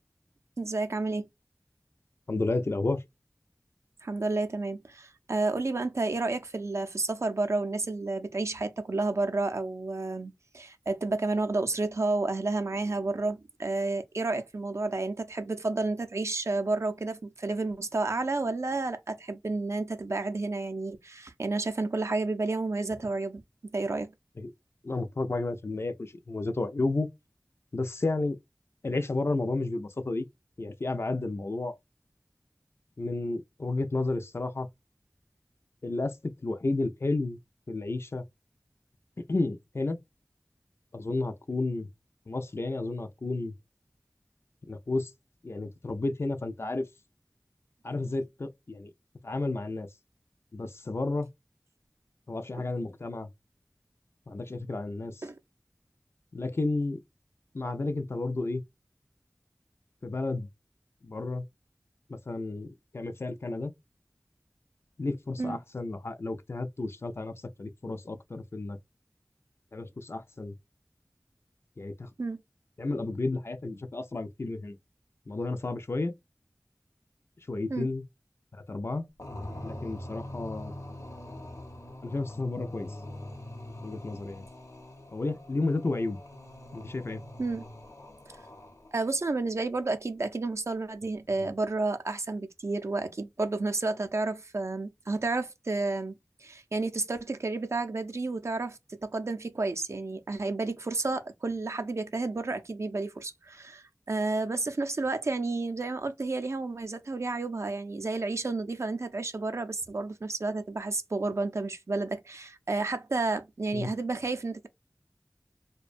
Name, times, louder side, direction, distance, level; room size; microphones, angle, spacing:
voice 1, 0.6-1.3 4.0-23.4 23.7-24.1 55.2-55.4 65.4-65.6 72.2-72.4 77.7-77.9 87.4-87.7 88.9-96.1 96.4-114.7, right 3 dB, 60° right, 0.4 m, -31 dB
voice 2, 2.3-3.0 24.4-24.5 24.8-27.1 27.7-28.4 28.8-30.3 30.6-31.8 33.0-34.7 35.8-37.4 37.7-38.2 39.2-40.0 40.9-41.9 42.3-43.5 44.7-45.1 45.4-46.9 47.8-48.9 49.2-49.9 50.5-51.3 52.3-53.3 54.3-55.2 56.3-57.0 57.5-58.6 60.0-60.5 61.0-61.5 62.1-63.7 65.0-68.8 69.7-70.5 71.8-72.1 72.8-74.8 75.3-76.1 77.5-78.0 78.5-79.1 79.6-80.7 82.0-83.0 83.8-84.5 85.1-86.2 86.7-87.2 113.7-113.9, left 2 dB, 50° left, 0.4 m, -32 dB
sound 1, 79.2-89.1, left 1 dB, 70° left, 0.8 m, -43 dB
2.4 x 2.2 x 2.4 m
wide cardioid pair, 40°, 5 cm